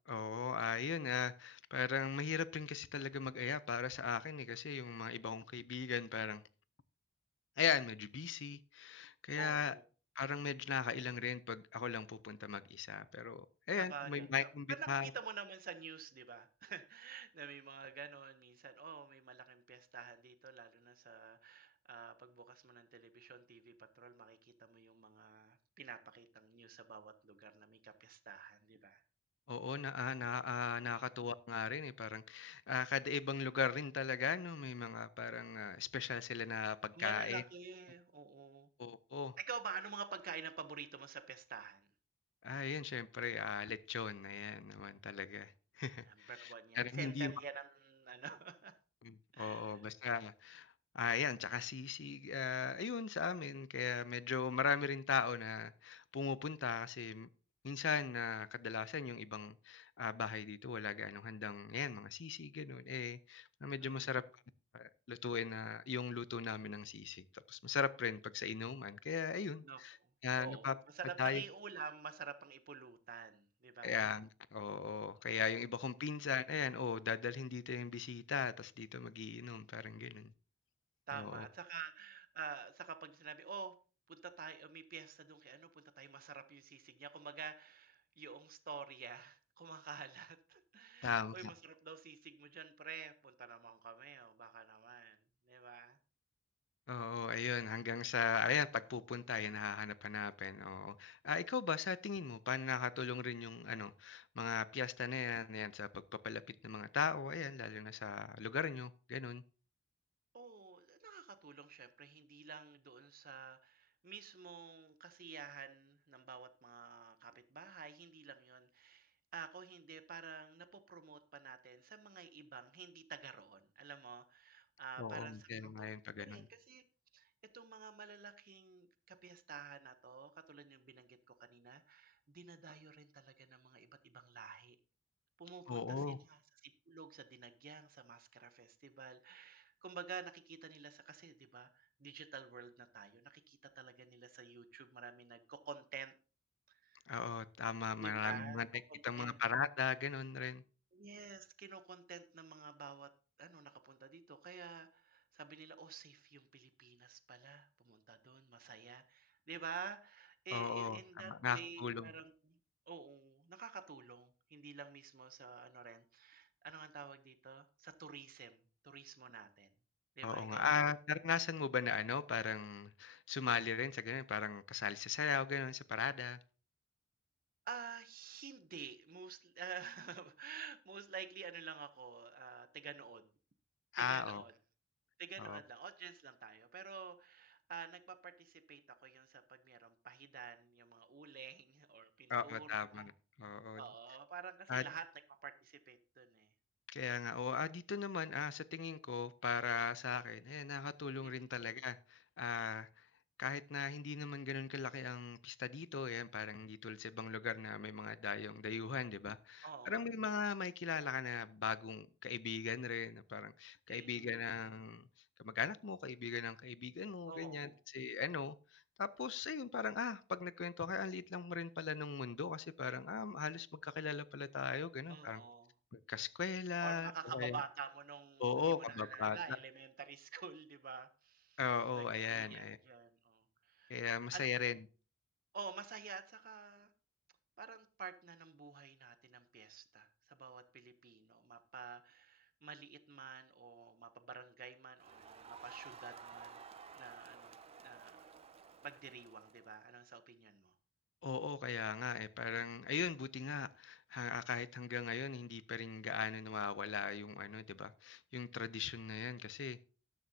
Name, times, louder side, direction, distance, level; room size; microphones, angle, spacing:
voice 1, 0.0-6.4 7.6-9.7 10.2-15.1 29.5-37.4 38.8-39.3 42.4-45.5 45.8-47.3 49.0-57.3 57.6-64.2 64.7-70.0 70.2-70.7 71.2-71.4 73.8-80.3 81.2-81.5 91.0-91.5 96.9-109.4 125.0-126.5 135.7-136.2 147.1-148.7 149.0-150.6 160.5-162.1 170.2-176.4 183.9-184.4 185.4-185.6 192.3-193.1 193.4-193.8 194.7-194.8 196.9-202.9 203.4-215.1 215.4-218.5 219.0-225.4 225.9-227.6 228.4-229.4 231.6-232.8 233.9-234.8 251.2-259.8, left 6 dB, 75° left, 0.5 m, -39 dB
voice 2, 9.4-9.8 13.8-29.0 30.8-31.1 36.9-38.7 39.4-41.9 46.0-48.7 49.3-49.8 63.8-64.1 69.6-69.8 70.4-74.0 76.0-76.1 81.1-83.7 84.1-95.2 95.5-96.0 110.3-125.9 126.2-126.8 127.1-134.8 135.4-146.1 146.7-147.0 147.9-148.6 148.9-149.4 150.9-153.1 153.4-162.6 162.9-169.7 170.2-170.8 177.7-183.3 184.0-184.5 185.2-193.1 193.8-195.1 195.4-196.5 201.2-201.5 209.6-210.1 213.9-214.4 217.3-217.8 225.1-225.7 226.8-231.6 231.9-234.0 234.3-234.7 235.5-236.9 237.6-246.6 246.9-247.6 247.8-248.2 248.8-250.7, right 6 dB, 50° right, 0.7 m, -50 dB
Crowd, 245.0-249.8, right 6 dB, 35° right, 0.4 m, -54 dB
12.5 x 11.0 x 2.7 m
head